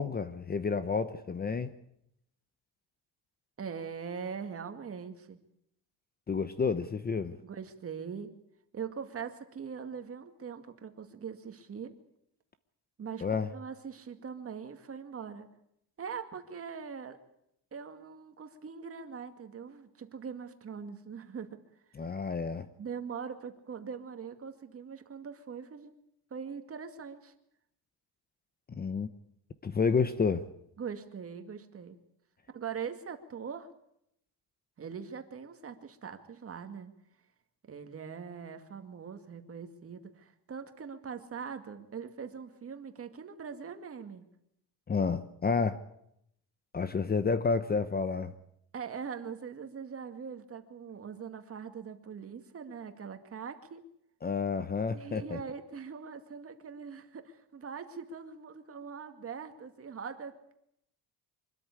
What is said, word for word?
cara. Reviravoltas também. É, realmente. Tu gostou desse filme? Gostei. Eu confesso que eu levei um tempo para conseguir assistir, mas Ué? quando eu assisti também foi embora. É, porque eu não consegui engrenar, entendeu? Tipo Game of Thrones. Ah, é. Demoro pra, demorei a conseguir, mas quando foi, foi, foi interessante. Hum. Tu foi e gostou? Gostei, gostei. Agora, esse ator, ele já tem um certo status lá, né? Ele é famoso, reconhecido. Tanto que no passado ele fez um filme que aqui no Brasil é meme. Ah, ah, acho que eu sei até qual é que você vai falar. É, é, não sei se você já viu, ele tá com, usando a farda da polícia, né? Aquela caque. Aham. E aí tem uma cena que ele bate todo mundo com a mão aberta, assim, roda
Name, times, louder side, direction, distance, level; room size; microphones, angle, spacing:
voice 1, 0.0-1.7 6.3-7.4 13.2-13.5 22.0-22.7 28.7-29.1 29.6-30.5 44.9-45.8 46.7-48.3 54.2-55.4, left 5 dB, 25° left, 0.9 m, -30 dB
voice 2, 3.6-5.4 7.4-8.4 8.7-12.0 13.0-15.5 16.0-17.2 17.7-21.6 22.0-22.1 22.8-25.9 26.3-27.3 30.8-32.0 32.5-33.7 34.8-36.9 37.6-44.2 48.7-53.9 54.9-60.5, right 6 dB, 35° right, 2.2 m, -42 dB
24.5 x 13.5 x 9.9 m
cardioid pair, 125°, 40 cm